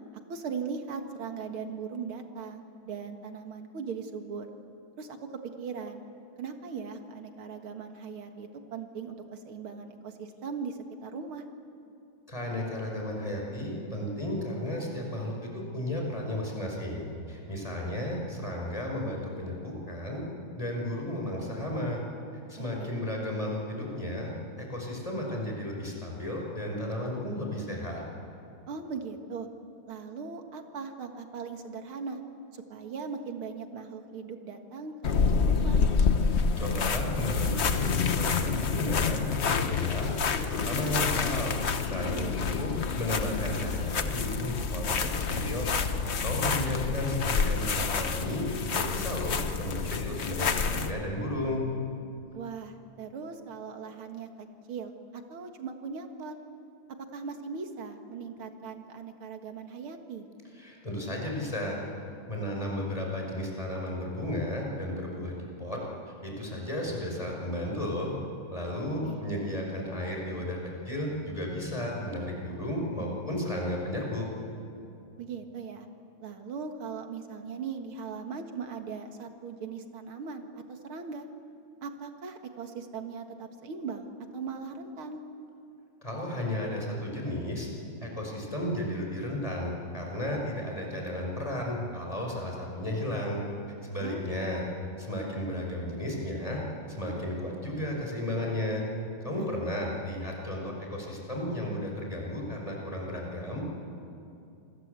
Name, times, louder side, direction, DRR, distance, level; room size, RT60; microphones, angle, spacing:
voice 1, 0.3-4.5 5.0-5.2 5.4-6.0 6.4-11.4 22.6-23.0 28.7-29.5 29.9-32.2 32.5-35.8 42.1-42.4 52.3-54.3 54.7-56.3 57.1-60.3 69.1-69.3 75.2-75.9 76.2-81.3 81.8-84.1 84.3-85.2 94.0-94.3 99.4-99.7, right 5 dB, 85° right, 5 dB, 2.6 m, -39 dB
voice 2, 12.3-20.2 20.5-22.0 22.5-24.3 24.6-28.0 36.3-40.1 40.5-41.5 41.8-45.7 46.0-51.7 60.6-61.8 62.3-65.8 66.1-68.1 68.5-74.3 86.0-87.7 88.0-93.4 93.8-94.6 95.0-96.6 96.9-98.8 99.2-103.6, left 1 dB, 15° left, -1 dB, 5.5 m, -33 dB
sound 1, 35.0-50.9, left 5 dB, 45° left, 0.9 m, -28 dB
27.5 x 21.5 x 8.3 m, 2.6 s
omnidirectional pair, 2.3 m